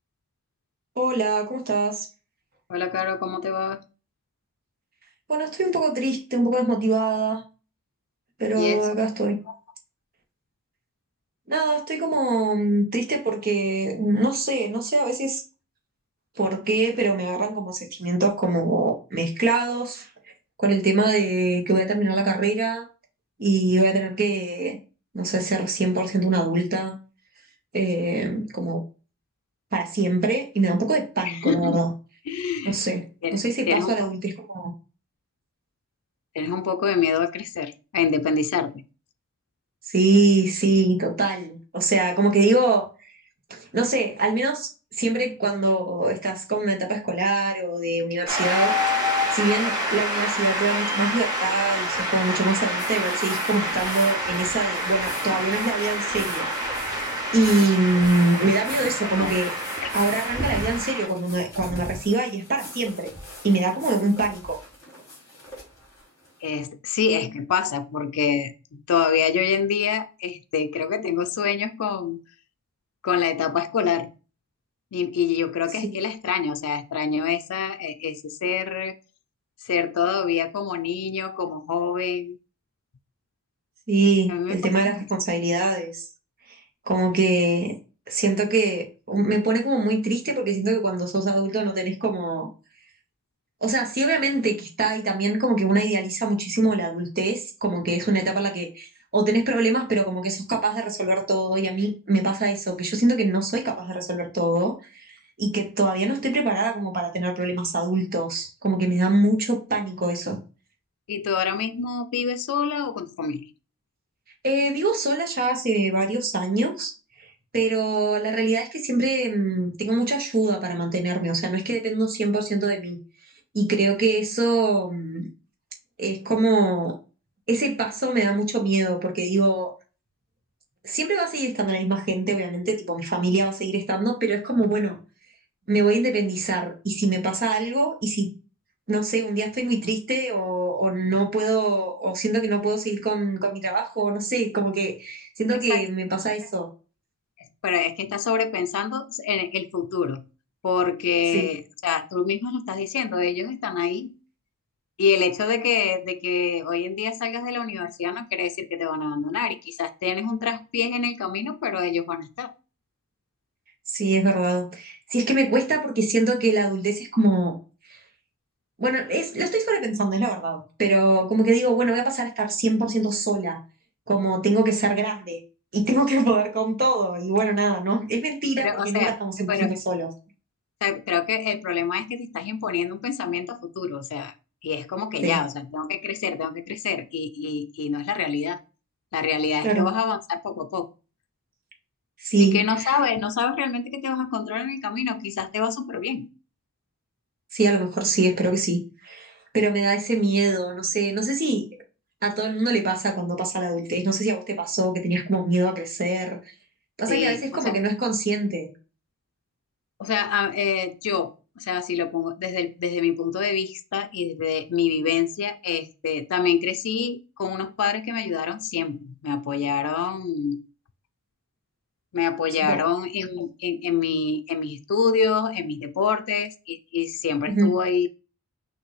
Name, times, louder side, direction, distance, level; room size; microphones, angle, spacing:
voice 1, 1.0-2.1 5.3-7.4 8.4-9.4 11.5-15.4 16.4-20.1 20.6-22.9 23.4-24.8 25.1-26.9 27.7-28.8 29.7-31.9 32.6-33.0 33.3-34.7 39.9-42.9 43.5-44.7 45.0-48.8 49.3-56.5 57.3-59.5 59.9-63.1 63.4-64.6 83.9-86.0 86.9-87.8 88.1-92.5 93.6-98.9 99.1-110.4 114.4-116.9 117.5-123.0 123.5-125.3 126.0-126.9 127.5-129.7 130.8-135.0 135.7-138.3 138.9-146.7 151.3-151.5 163.9-167.5 168.8-173.6 174.1-175.4 175.7-180.1 185.2-185.4 189.6-189.9 192.2-192.9 197.5-201.7 202.2-206.4 207.0-208.7 222.6-222.8 227.5-227.7, right 2 dB, 40° right, 1.1 m, -23 dB
voice 2, 2.7-3.8 8.6-8.9 31.2-31.8 32.3-32.8 33.2-33.4 33.7-34.1 36.3-38.8 59.0-59.4 59.8-59.9 66.4-72.2 73.0-74.1 74.9-78.9 79.6-82.4 84.3-84.5 84.8-85.0 111.1-113.5 145.5-145.8 147.6-150.2 150.6-154.2 155.0-162.5 178.6-179.1 179.5-179.7 180.8-184.3 184.6-188.6 189.1-190.9 192.4-196.3 207.1-207.8 210.0-220.7 222.1-228.1, left 7 dB, 90° left, 0.4 m, -26 dB
Shout / Cheering / Applause, 48.3-61.1, equal, 15° right, 1.1 m, -27 dB
sound 1, 52.8-66.4, equal, 15° left, 2.4 m, -39 dB
6.3 x 2.6 x 3.1 m
head